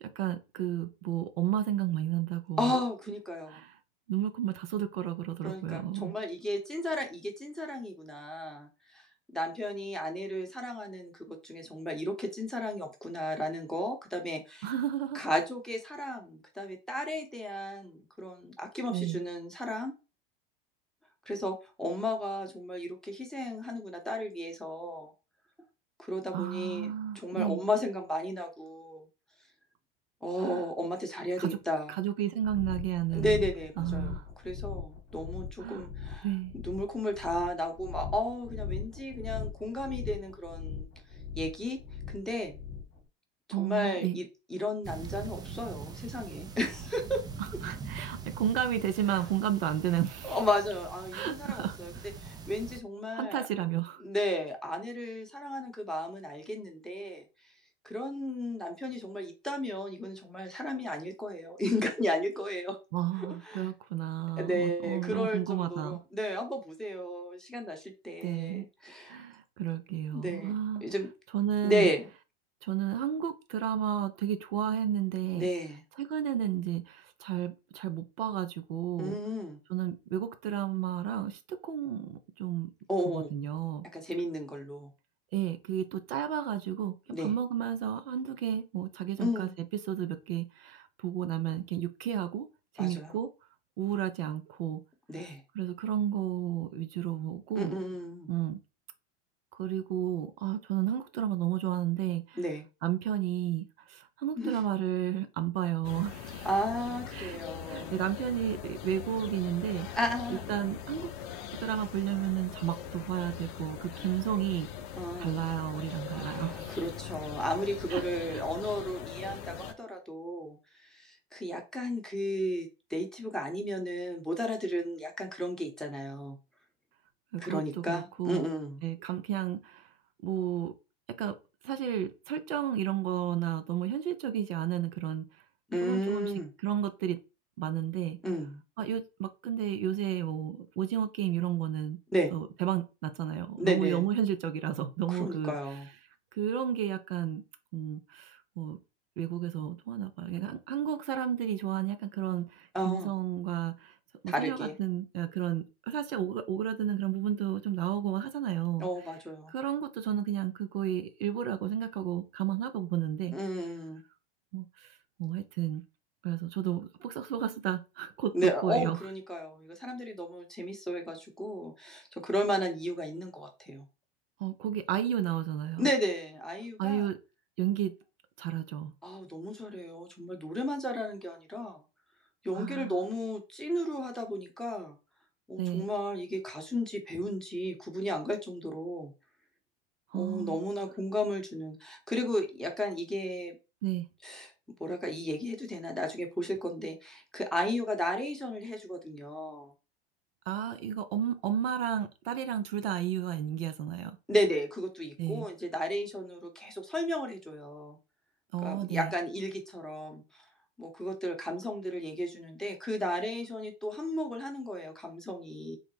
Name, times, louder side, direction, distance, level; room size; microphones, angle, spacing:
voice 1, 0.0-2.7 3.5-3.8 4.1-6.2 14.6-15.2 18.9-19.2 26.3-27.6 30.4-30.7 31.4-31.6 31.9-33.4 33.8-34.2 35.6-35.9 36.2-36.5 43.5-44.2 47.4-50.4 51.1-52.1 53.1-54.0 62.9-66.0 68.2-68.7 69.1-70.8 71.3-71.9 72.6-75.5 76.0-79.2 79.7-82.7 83.1-83.9 85.3-89.5 89.9-92.5 92.7-93.3 93.8-94.8 95.2-97.8 98.3-98.6 99.5-102.4 102.8-106.5 107.1-107.4 107.7-109.9 110.3-111.1 111.6-114.7 115.2-116.8 117.9-118.0 118.3-118.4 127.3-128.5 128.8-129.9 130.2-130.7 131.2-131.4 131.6-135.2 135.8-136.3 136.6-137.2 137.6-138.2 138.8-142.0 142.3-145.5 146.3-147.4 147.7-148.8 149.2-153.9 154.2-158.9 159.5-163.4 164.5-165.8 166.2-169.0 174.4-175.8 176.8-177.2 177.6-177.9 178.4-178.9 182.5-183.0 185.6-185.9 190.1-190.6 193.8-194.1 200.5-204.2 205.2-205.5 208.5-209.1, right 11 dB, 70° right, 0.6 m, -32 dB
voice 2, 2.6-3.6 5.4-9.0 9.3-14.7 15.1-19.9 21.3-25.1 26.1-29.0 30.2-31.9 33.1-34.2 34.4-36.3 36.5-40.9 41.3-41.8 42.1-42.6 43.6-47.2 50.2-51.9 52.2-53.5 54.0-57.2 57.8-62.8 63.2-63.7 64.4-69.2 70.1-70.5 70.8-71.1 71.6-72.1 75.3-75.8 79.0-79.6 82.9-83.3 83.9-84.9 87.1-87.3 89.2-89.5 92.8-93.1 95.1-95.4 97.5-98.3 102.4-102.6 104.4-104.6 106.4-107.9 110.0-110.5 113.9-114.1 115.0-115.3 116.1-120.6 120.8-126.4 127.4-128.8 135.7-136.5 138.2-138.6 142.1-142.3 143.6-144.1 145.1-145.9 152.7-153.1 154.3-154.7 158.8-159.5 163.3-164.0 168.3-173.9 175.8-177.1 179.0-181.8 182.4-185.0 185.5-189.1 190.1-193.6 194.2-194.5 194.8-199.7 204.3-208.0 208.6-210.2 210.8-215.8, equal, ahead, 0.8 m, -34 dB
sound 1, 32.4-43.0, left 6 dB, 30° left, 1.1 m, -39 dB
sound 2, 44.8-52.8, right 5 dB, 15° right, 0.3 m, -43 dB
sound 3, 105.8-119.7, left 9 dB, 55° left, 0.5 m, -42 dB
3.8 x 2.0 x 3.1 m
hypercardioid pair, 90°, 30 cm